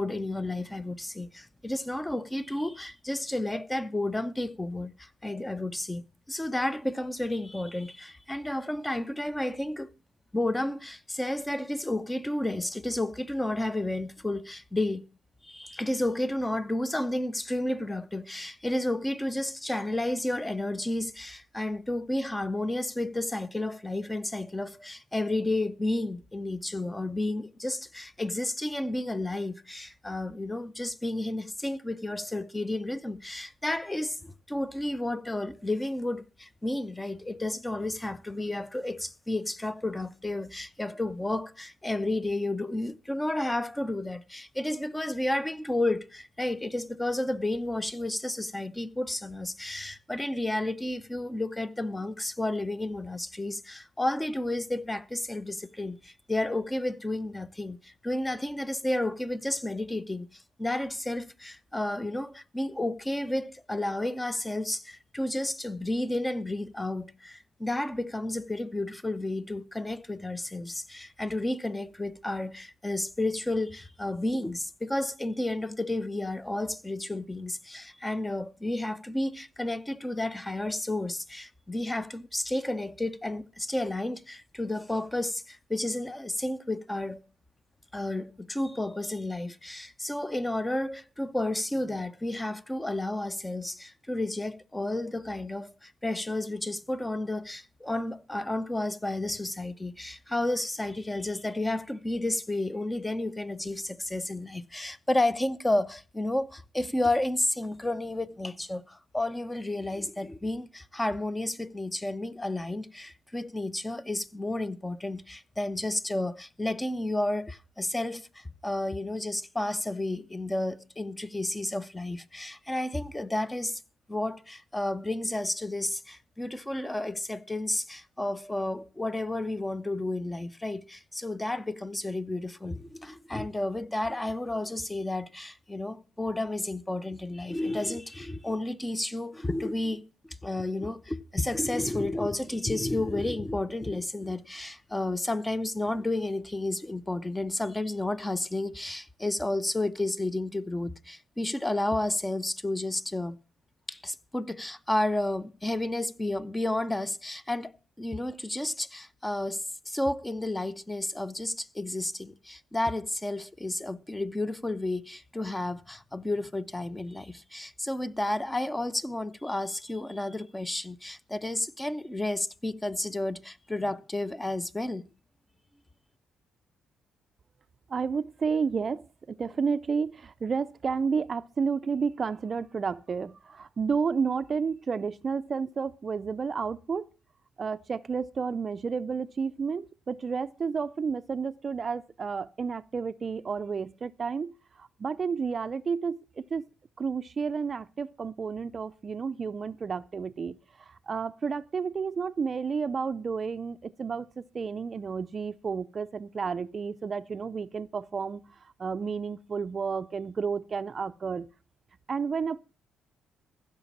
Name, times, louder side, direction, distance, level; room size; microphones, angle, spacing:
voice 1, 0.0-9.9 10.3-15.0 15.4-87.2 87.9-123.8 124.1-153.4 153.9-175.0, left 1 dB, 10° left, 0.8 m, -31 dB
voice 2, 177.9-187.1 187.6-196.7 197.0-211.5 212.1-212.6, right 5 dB, 40° right, 0.5 m, -31 dB
15.5 x 6.1 x 7.3 m
cardioid pair, 90°, 0 cm